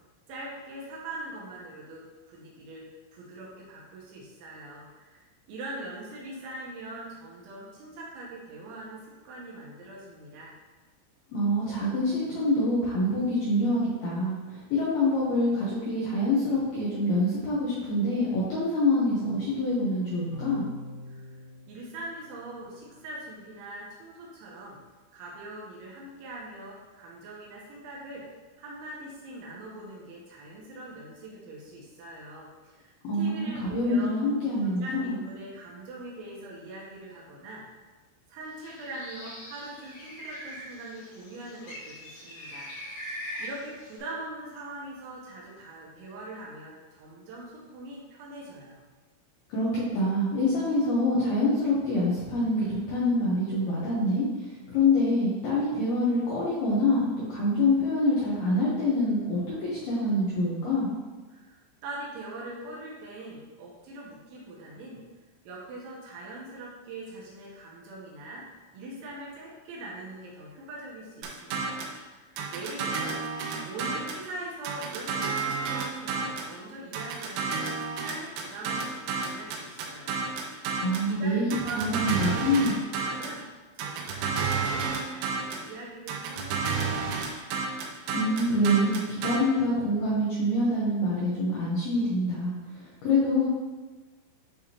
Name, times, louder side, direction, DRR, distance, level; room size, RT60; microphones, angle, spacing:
voice 1, 0.3-10.5 21.1-21.4 21.7-24.8 25.1-28.2 28.6-34.2 34.6-37.6 38.3-42.7 43.4-48.8 61.3-65.0 65.4-68.4 68.7-73.2 73.6-77.6 78.0-80.2 81.0-83.4 83.7-87.5, right 2 dB, 75° right, -4 dB, 3.2 m, -42 dB
voice 2, 11.3-20.6 33.0-35.1 49.5-60.9 80.8-81.5 81.7-82.7 88.1-93.5, left 1 dB, 75° left, -7 dB, 2.2 m, -26 dB
sound 1, 20.3-22.9, left 2 dB, 60° right, 2.5 m, -44 dB
Bird, 38.5-44.0, equal, 60° left, 3.1 m, -42 dB
sound 2, 71.2-72.0 72.4-74.3 74.6-76.5 76.9-81.1 81.5-83.4 83.8-85.7 86.1-89.4, right 5 dB, 90° right, 3.4 m, -31 dB
9.3 x 3.6 x 2.9 m, 1.3 s
omnidirectional pair, 5.9 m